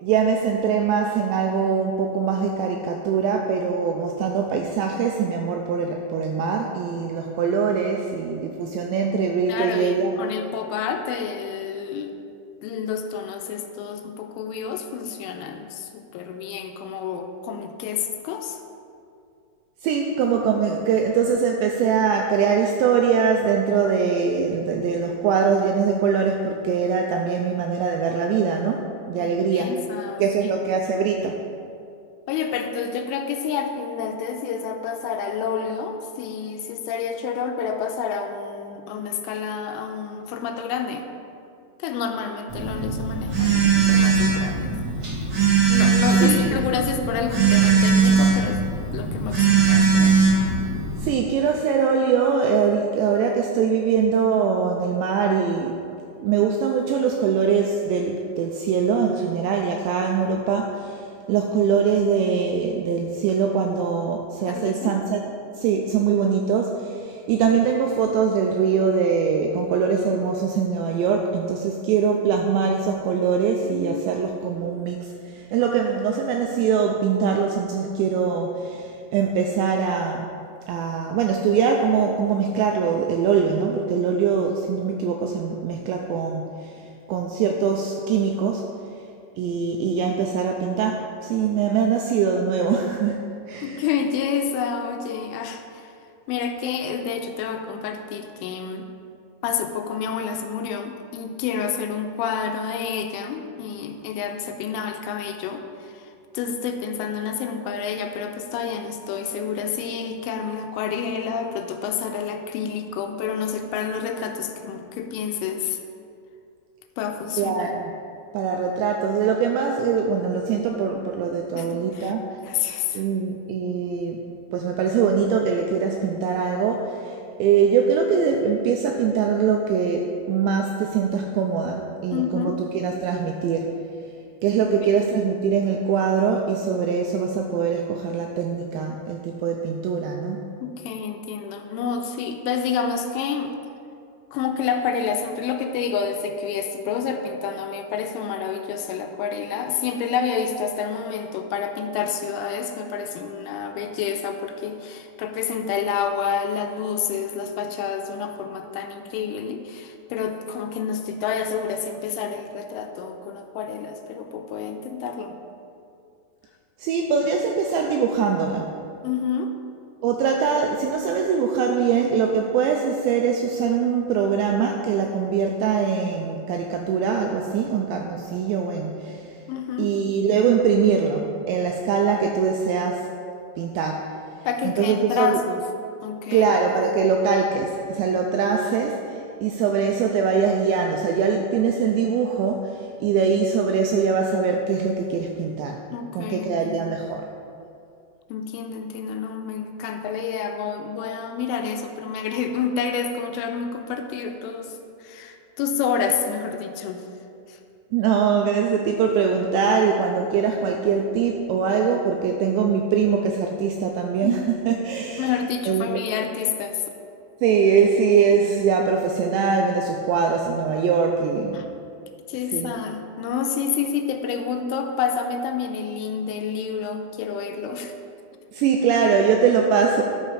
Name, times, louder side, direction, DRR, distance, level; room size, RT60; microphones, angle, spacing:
voice 1, 0.0-10.1 19.8-29.7 30.2-31.4 46.2-46.5 51.0-55.8 56.2-61.0 61.3-65.2 65.6-80.3 80.7-86.8 87.1-88.7 89.4-93.2 93.5-93.8 117.4-117.9 118.3-122.3 122.9-124.2 124.5-133.8 134.4-140.4 166.8-168.7 170.0-179.3 179.8-183.1 183.6-184.1 184.6-185.4 186.3-195.8 196.2-197.2 207.9-215.3 215.7-215.9 217.4-221.6 222.5-222.7 228.5-230.0, right 6 dB, 90° right, 2 dB, 2.5 m, -22 dB
voice 2, 9.5-12.1 12.6-18.6 29.2-30.5 32.3-41.1 41.8-44.7 45.7-48.6 48.9-50.2 64.5-64.9 73.7-74.2 93.6-95.9 96.3-98.9 99.4-106.1 106.3-115.8 117.0-117.7 121.6-122.1 122.4-123.1 132.1-132.6 134.6-134.9 140.6-143.5 144.3-165.4 169.0-169.5 179.5-179.9 184.4-185.6 186.0-186.5 195.9-196.8 198.3-204.7 205.0-207.0 207.5-207.6 214.2-214.4 215.2-217.0 221.5-221.7 222.3-227.9, left 7 dB, 85° left, 6 dB, 3.0 m, -28 dB
Telephone, 42.5-51.0, right 5 dB, 65° right, 1.0 m, -20 dB
11.0 x 6.7 x 4.8 m, 2.4 s
omnidirectional pair, 5.6 m